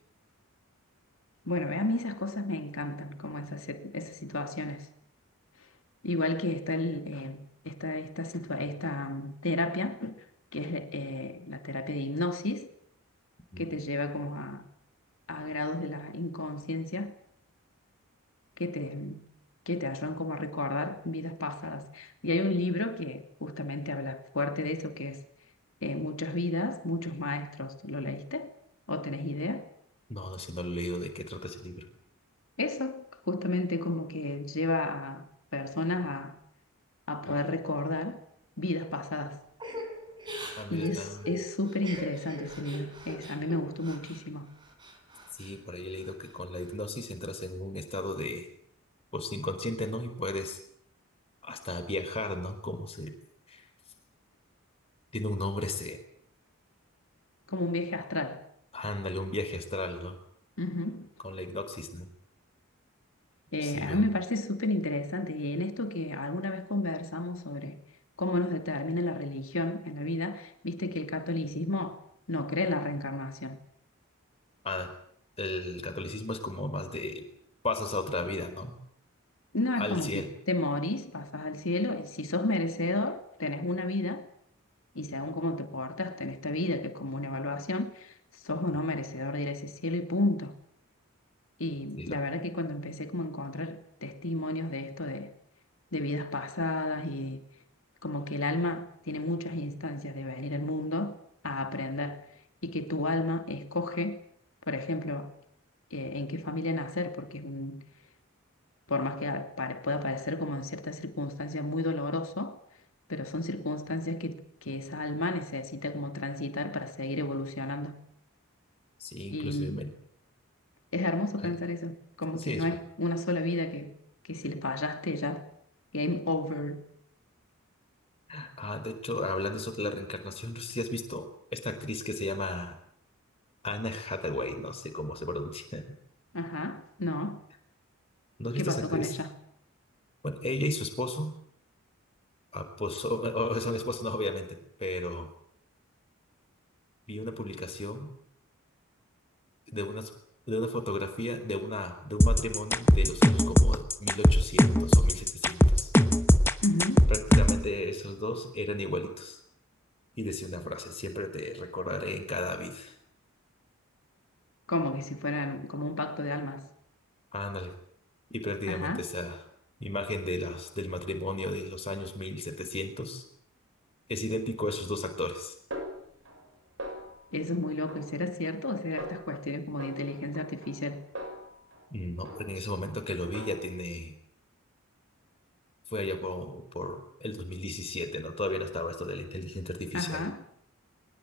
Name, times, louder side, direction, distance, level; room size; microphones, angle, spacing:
voice 1, 1.4-4.9 6.0-10.2 10.5-12.7 13.6-14.6 15.3-17.1 18.6-19.2 19.7-25.2 25.8-28.5 28.9-29.6 32.6-36.3 37.1-38.2 38.6-39.4 40.7-44.5 57.5-58.4 60.6-61.1 63.5-67.8 68.2-72.0 72.3-73.6 79.5-84.3 84.9-88.1 88.4-90.5 91.6-95.3 95.9-97.4 98.0-101.2 101.4-102.2 102.6-104.2 104.7-105.3 105.9-107.8 108.9-112.6 113.1-118.0 119.3-119.8 120.9-124.0 124.3-125.4 125.9-126.8 136.3-137.4 138.6-139.3 156.6-157.1 164.7-166.7 168.7-169.0 177.3-181.0 189.9-190.4, left 2 dB, 70° left, 2.9 m, -32 dB
voice 2, 30.1-31.9 40.6-41.3 45.4-48.5 49.1-50.6 51.4-53.1 53.5-53.7 55.1-56.0 58.7-60.2 61.2-62.1 63.6-64.0 74.6-74.9 75.4-77.3 77.6-78.7 79.8-80.3 92.0-92.2 119.0-119.9 121.4-121.5 122.3-122.7 128.3-132.8 133.6-135.8 138.4-139.1 140.2-141.3 142.5-145.3 147.1-148.1 149.7-150.1 150.5-155.9 157.1-159.4 160.2-162.9 167.3-167.7 168.3-169.4 169.8-173.2 174.1-175.5 181.9-184.1 185.9-190.3, left 1 dB, 25° left, 4.4 m, -34 dB
Crying sobbing / Breathing, 39.6-44.2 44.6-45.6 46.0-46.7, equal, 20° right, 4.7 m, -41 dB
sound 1, 152.2-157.6, left 1 dB, 10° left, 1.0 m, -20 dB
Snare drum, 175.7-176.5 176.8-177.4 177.9-178.7 179.0-179.4 179.8-181.9 182.2-182.8 183.2-183.9, equal, 60° right, 6.8 m, -42 dB
23.0 x 20.5 x 8.9 m
head